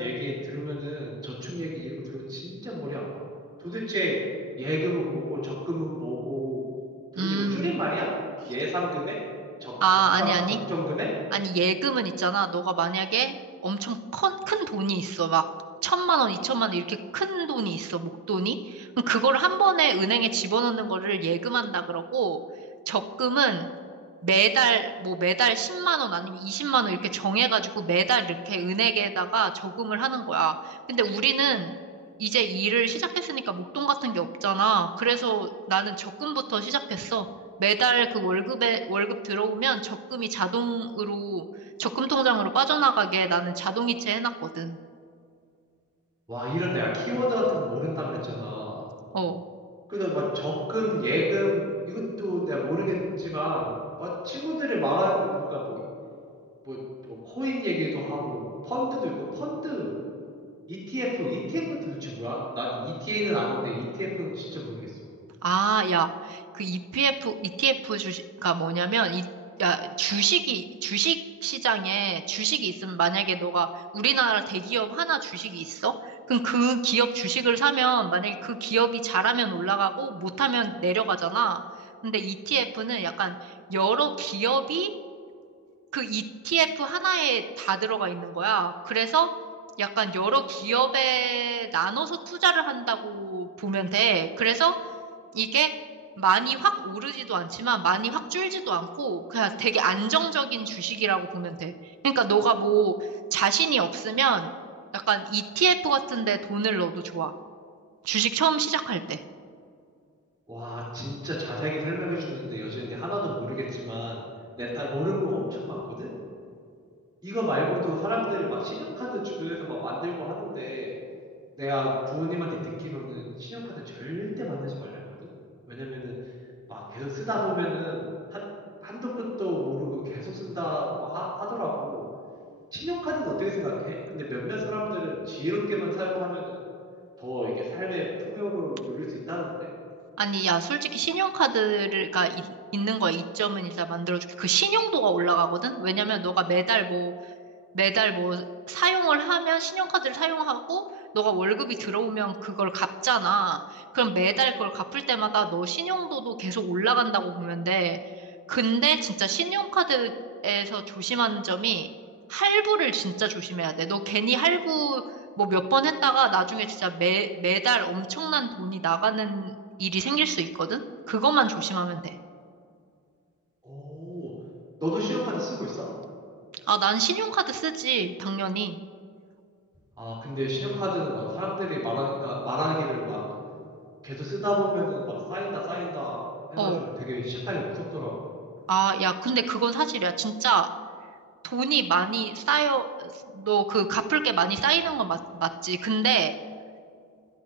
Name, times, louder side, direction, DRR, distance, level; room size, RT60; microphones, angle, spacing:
voice 1, 0.0-3.0 3.6-4.2 4.6-6.6 7.2-8.1 8.5-9.2 9.6-11.1 46.3-48.8 49.9-55.8 56.6-60.0 60.7-65.0 110.5-114.2 114.6-116.1 117.2-120.9 121.6-124.9 125.7-126.1 126.7-128.1 128.3-128.4 128.8-132.1 132.7-136.6 137.2-139.7 173.6-174.3 174.8-175.9 180.0-183.2 184.0-186.2 186.5-188.1, equal, 20° right, -5 dB, 3.0 m, -30 dB
voice 2, 7.2-7.7 9.8-10.6 11.3-13.4 13.6-15.5 15.8-22.4 22.9-23.7 24.2-31.7 32.2-37.3 37.6-41.4 41.8-44.8 49.1-49.4 65.4-69.2 69.6-73.7 73.9-81.6 82.0-83.3 83.7-84.9 85.9-89.3 89.8-94.7 95.3-95.7 96.2-101.7 102.0-102.9 103.3-104.5 104.9-107.3 108.0-109.2 140.2-147.1 147.7-150.8 151.1-158.0 158.5-160.1 160.4-161.9 162.3-165.0 165.4-169.5 169.8-170.8 171.1-172.1 176.7-178.8 186.6-186.8 188.7-190.7 191.4-196.3, right 6 dB, 80° right, 10 dB, 0.6 m, -25 dB
26.5 x 10.5 x 2.5 m, 2.3 s
head